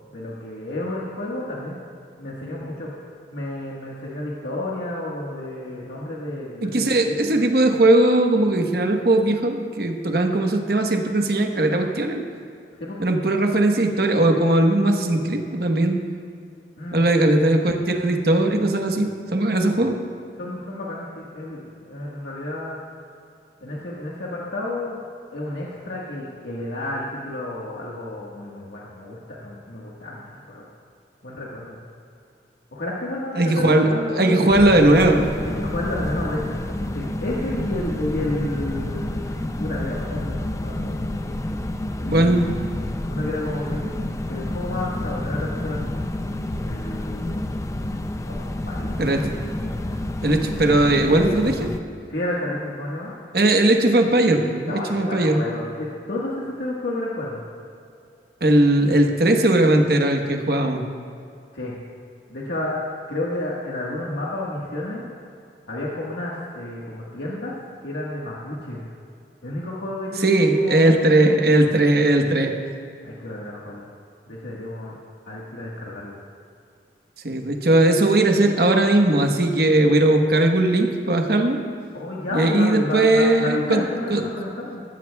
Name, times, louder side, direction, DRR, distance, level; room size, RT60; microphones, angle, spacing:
voice 1, 0.1-1.8 2.2-2.9 3.3-7.4 12.8-13.0 16.8-17.0 20.4-22.8 23.6-25.0 25.3-30.6 31.2-31.8 32.7-34.6 35.6-36.6 36.9-41.0 42.0-42.8 43.1-43.8 44.3-46.0 46.6-47.4 48.3-49.1 49.9-50.0 52.1-53.1 54.7-57.4 61.5-61.7 62.3-62.8 63.1-65.0 65.7-67.5 67.8-68.8 69.4-70.3 70.6-71.3 73.0-73.9 74.3-74.9 75.3-76.2 81.9-84.8, left 1 dB, 80° left, -5 dB, 1.6 m, -31 dB
voice 2, 6.6-12.2 13.0-16.0 16.9-20.0 33.3-33.9 34.2-35.3 42.1-42.4 49.0-49.3 50.2-51.7 53.3-55.4 58.4-60.8 70.2-72.5 77.2-81.6 82.3-83.8 84.1-84.2, right 1 dB, 60° right, 3 dB, 1.2 m, -18 dB
sound 1, 34.5-51.8, left 1 dB, 15° left, 0.4 m, -29 dB
21.0 x 15.0 x 2.3 m, 2.5 s
head